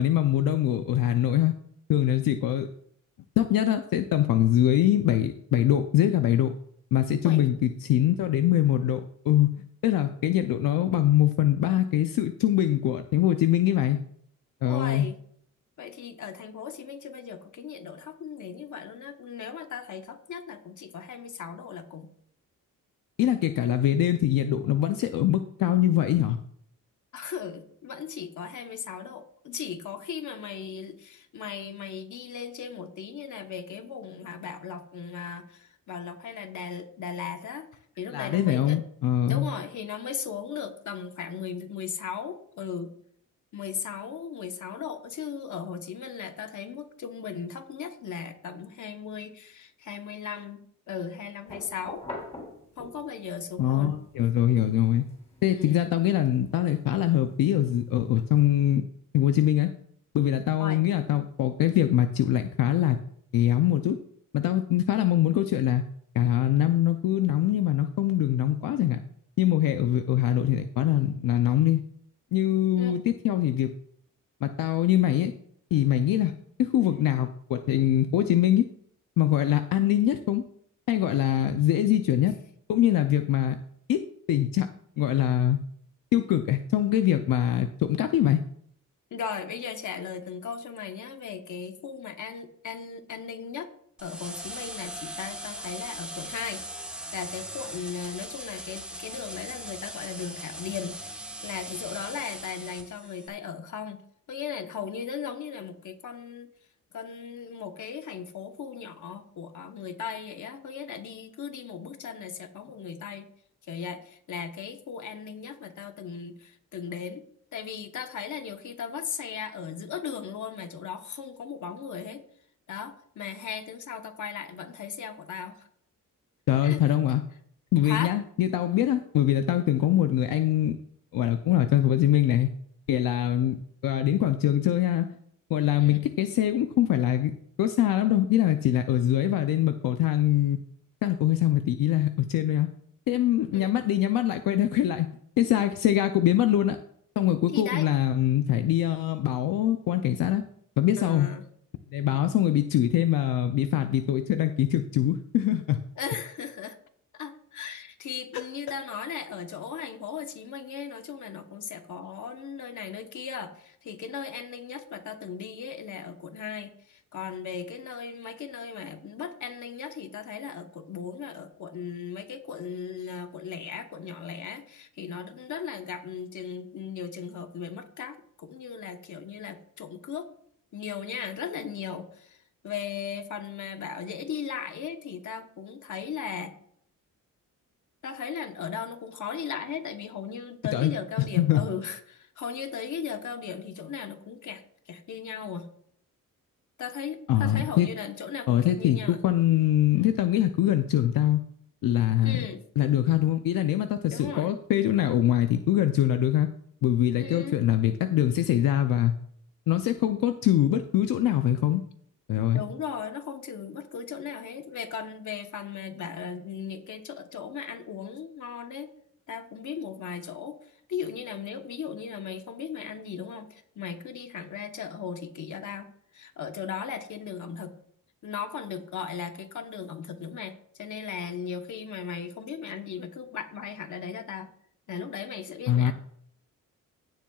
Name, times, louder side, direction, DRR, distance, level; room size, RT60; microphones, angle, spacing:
voice 1, 0.0-1.5 1.9-2.7 3.4-6.5 6.9-9.5 9.8-14.0 14.6-15.1 23.2-26.4 38.1-39.5 53.6-55.0 55.4-58.8 59.1-59.7 60.1-63.0 63.3-64.0 64.3-65.8 66.2-69.0 69.4-71.8 72.3-73.7 74.4-75.3 75.7-76.3 76.6-78.7 79.2-80.4 80.9-82.4 82.7-83.6 83.9-84.7 85.0-85.6 86.1-88.4 126.5-127.2 127.7-130.8 131.1-132.5 132.9-133.6 133.8-135.1 135.5-137.3 137.6-140.6 141.0-142.7 143.1-145.1 145.4-146.8 147.2-150.4 150.8-151.3 151.9-155.8 158.3-158.4 190.7-190.9 191.4-191.6 197.3-197.9 198.5-201.4 201.8-202.5 202.8-206.5 206.8-209.1 209.7-211.8 212.3-212.6 235.7-235.9, left 12 dB, 85° left, 8 dB, 0.6 m, -23 dB
voice 2, 14.6-15.2 15.8-22.1 27.1-37.7 38.0-38.8 39.3-42.9 43.5-52.0 52.8-54.0 55.5-55.9 60.6-60.8 72.7-73.0 89.1-93.7 94.0-96.6 97.1-101.0 101.4-104.0 104.3-106.5 106.9-113.3 113.7-117.2 117.5-122.2 122.7-125.7 126.6-126.8 127.8-128.1 135.8-136.0 143.5-143.7 147.5-147.9 151.0-151.4 156.0-156.8 157.1-180.3 180.7-182.4 182.6-186.5 188.0-195.7 196.8-199.2 202.2-202.6 204.1-204.5 207.2-207.6 212.5-218.9 219.3-225.9 226.1-227.7 228.2-234.5 234.9-235.9, left 7 dB, 60° left, 7 dB, 1.1 m, -37 dB
sound 1, 51.4-53.3 53.8-58.4, left 2 dB, 20° left, 3.3 m, -45 dB
sound 2, 94.0-103.3, right 1 dB, 5° right, 1.2 m, -40 dB
16.5 x 7.4 x 2.3 m, 0.66 s
wide cardioid pair, 145°, 33 cm